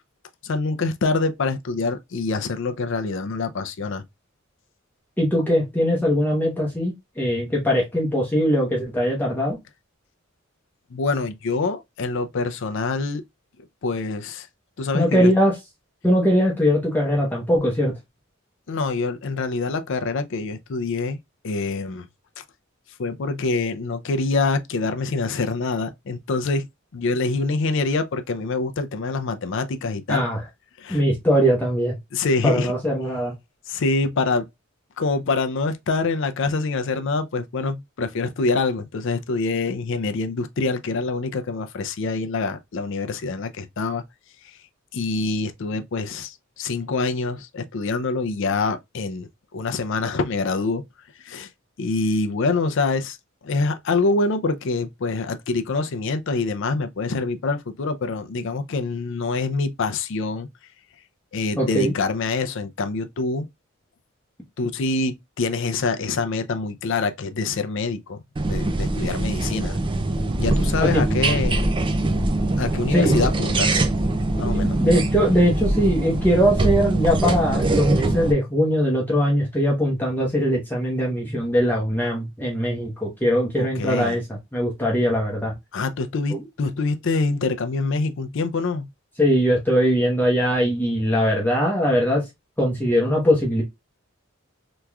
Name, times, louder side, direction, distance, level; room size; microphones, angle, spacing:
voice 1, 0.4-4.0 10.9-13.2 13.8-14.5 14.8-15.3 18.7-21.2 21.4-22.1 23.0-26.7 26.9-30.2 30.8-31.0 32.1-32.7 33.7-34.5 35.0-44.0 44.4-44.6 44.9-50.8 51.2-51.5 51.8-53.2 53.4-60.5 61.3-63.5 64.6-68.2 68.5-69.8 70.4-71.7 72.6-73.9 74.3-74.8 83.6-84.2 85.7-88.9, left 3 dB, 65° left, 0.5 m, -25 dB
voice 2, 5.2-9.6 14.9-15.5 16.0-17.9 30.1-30.4 30.9-32.0 32.4-33.3 61.6-61.9 70.8-71.0 72.9-73.1 74.8-85.5 86.3-86.4 89.2-92.2 92.6-93.6, equal, 10° left, 0.9 m, -21 dB
Light switch bathroom door, 68.3-78.3, right 2 dB, 25° right, 0.4 m, -23 dB
3.4 x 3.0 x 2.3 m
head